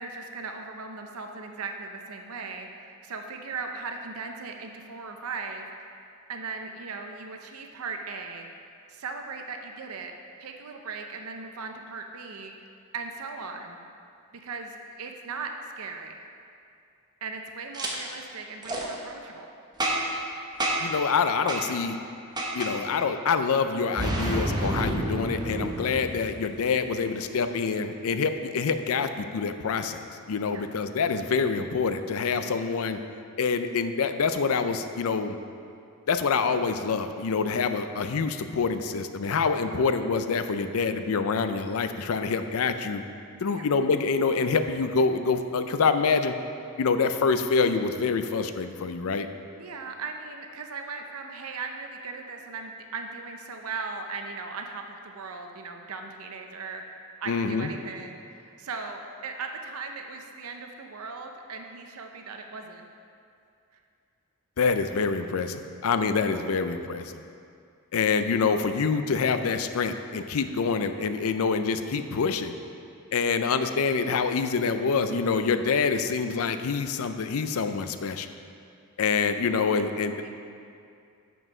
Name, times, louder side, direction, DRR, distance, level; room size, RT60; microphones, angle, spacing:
voice 1, 0.0-5.7 6.3-8.5 8.9-10.1 10.4-12.5 12.9-13.8 14.4-16.2 17.2-19.5 30.5-30.7 43.4-43.7 49.6-62.9 79.6-79.9 80.2-80.3, right 4 dB, 70° right, 4 dB, 0.6 m, -38 dB
Boom, 17.7-17.9 18.6-18.8 19.8-20.2 20.6-21.0 21.5-21.6 22.4-22.7 24.0-26.7, right 1 dB, 20° right, 0.9 m, -29 dB
voice 2, 20.8-22.0 22.5-30.0 30.3-33.0 33.4-35.4 36.1-43.0 43.4-46.3 46.8-49.3 57.3-57.7 64.6-67.1 67.9-72.5 73.1-78.3 79.0-80.2, left 5 dB, 65° left, 9 dB, 0.5 m, -26 dB
7.0 x 6.2 x 5.4 m, 2.4 s
head